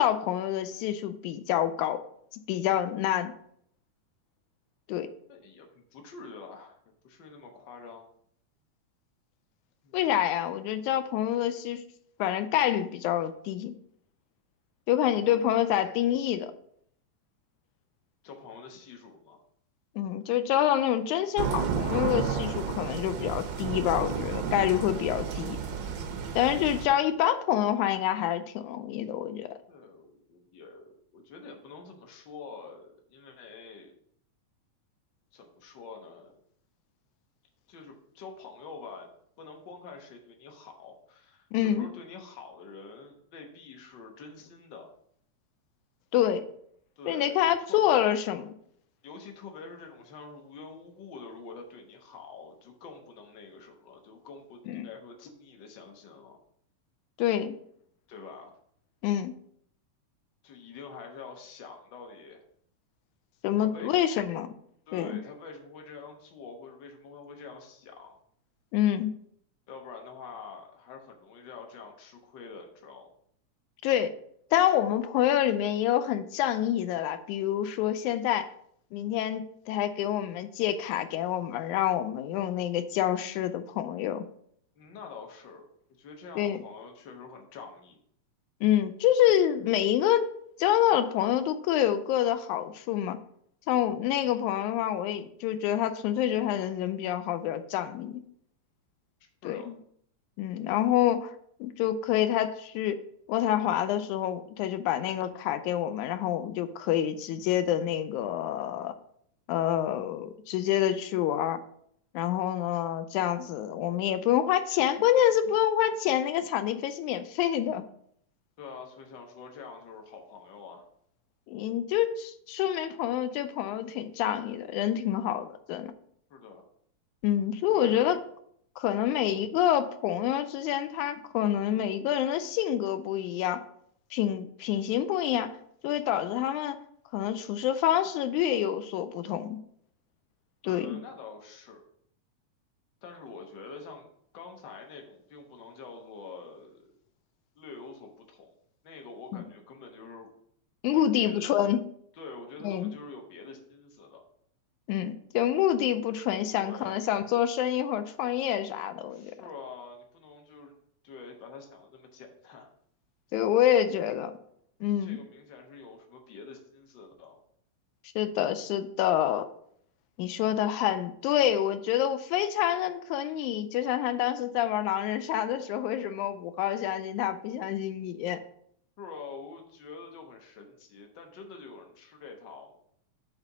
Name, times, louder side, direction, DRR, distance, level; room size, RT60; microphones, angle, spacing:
voice 1, 0.0-2.0 2.3-3.3 4.9-5.1 9.9-11.8 12.2-13.7 14.9-16.5 20.0-25.6 26.3-29.5 41.5-41.9 46.1-46.5 47.1-48.5 54.7-54.9 57.2-57.6 59.0-59.3 63.4-64.5 64.9-65.2 68.7-69.1 73.8-74.1 74.5-78.5 78.9-84.3 86.4-86.6 88.6-90.3 90.6-93.2 93.7-98.2 99.4-99.8 100.4-101.3 101.6-103.0 103.3-108.9 109.5-111.6 112.1-117.8 121.5-125.9 127.2-128.2 128.8-133.6 134.1-135.5 135.8-136.8 137.1-139.6 140.6-141.0 149.3-149.4 150.8-151.8 152.6-152.9 154.9-159.3 163.3-164.3 164.8-165.2 168.2-169.5 170.2-178.4, left 11 dB, 85° left, 10 dB, 2.0 m, -27 dB
voice 2, 5.3-6.8 7.0-8.1 9.8-10.0 10.9-11.0 15.3-15.4 18.2-19.4 29.7-33.9 35.3-36.4 37.7-39.1 39.4-44.9 47.0-47.8 49.0-56.4 58.1-58.5 60.4-62.4 63.6-64.2 64.9-68.2 69.7-73.1 84.8-85.6 86.0-88.0 99.4-99.7 118.6-120.9 126.3-126.6 127.7-128.2 129.1-129.3 140.6-141.8 143.0-144.1 144.3-146.8 147.5-148.5 148.8-150.3 150.9-151.7 152.2-154.2 156.5-157.0 159.1-160.7 161.0-162.7 163.7-163.9 165.0-167.4 179.0-182.8, left 4 dB, 55° left, 2 dB, 1.3 m, -46 dB
sound 1, 21.4-26.9, right 6 dB, 90° right, 1.1 m, -32 dB
8.1 x 3.4 x 5.9 m, 0.66 s
omnidirectional pair, 3.4 m